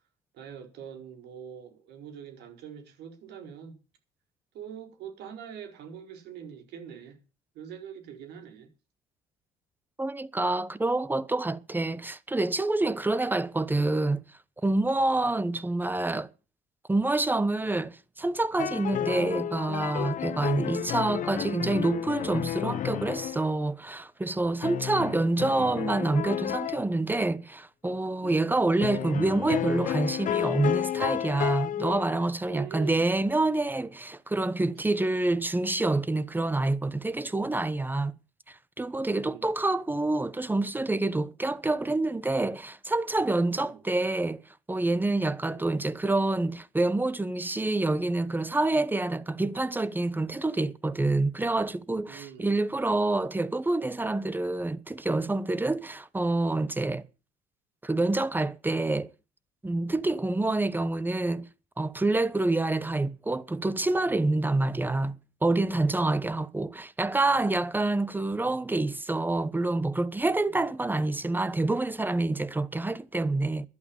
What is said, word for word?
나의 어떤 뭐 외모적인 단점이 줄어든다면 또 그것도 하나의 방법일 수는 있겠네. 그런 생각이 들긴 하네. 그러니까 그런 것도 같아. 또 내 친구 중에 그런 애가 있거든. 공무원 정말 공무원 시험을 삼 차까지 있는 데가 걔가 아닌 이 차까지 굉장히 높은 점수로 합격을 했어. 그래서 삼 차 면접만 남겨둔 상태였는데 어, 얘가 원래 그 외모에 별로 관심이 없는 스타일이야. 너가 말한 것처럼 약간 내면의 그런 뷰티를 중시 여기는 그런 아이거든. 되게 좋은 아이야. 그리고 되게 똑똑하고 또 점수 되게 높게 합격을 했는데 삼 차 면접 때 어, 얘는 약간 또 이제 그런 외모 중시 여기는 그런 사회에 대한 약간 비판적인 그런 태도도 있거든. 그래가지고 음, 일부러 대부분의 사람들은 특히 여성들은 어 이제 그 면접 갈 때, 음, 특히 공무원의 경우는 어, 블랙으로 위아래 다 입고 보통 치마를 입는단 말이야. 머리는 단정하게 하고. 약간, 약간 그런 게 있어. 물론 뭐 그렇게 해야 된다는 건 아니지만 대부분의 사람이 이제 그렇게 하기 때문에.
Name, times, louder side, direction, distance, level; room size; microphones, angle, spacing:
voice 1, 0.3-3.8 4.5-7.2 7.5-8.7 24.8-25.1 28.2-28.5 32.5-33.1 34.8-34.9 39.2-39.6 43.5-43.8 45.4-45.7 52.1-52.5 70.5-70.7, right 8 dB, 80° right, 4.3 m, -44 dB
voice 2, 10.0-14.2 14.6-16.3 16.9-38.1 38.5-44.4 44.7-57.0 57.8-59.1 59.6-61.5 61.8-73.7, right 2 dB, 10° right, 1.0 m, -27 dB
sound 1, 18.6-23.4 24.6-26.8 28.8-32.3, left 11 dB, 50° left, 0.7 m, -31 dB
12.0 x 11.5 x 7.0 m
cardioid pair, 110°, 17 cm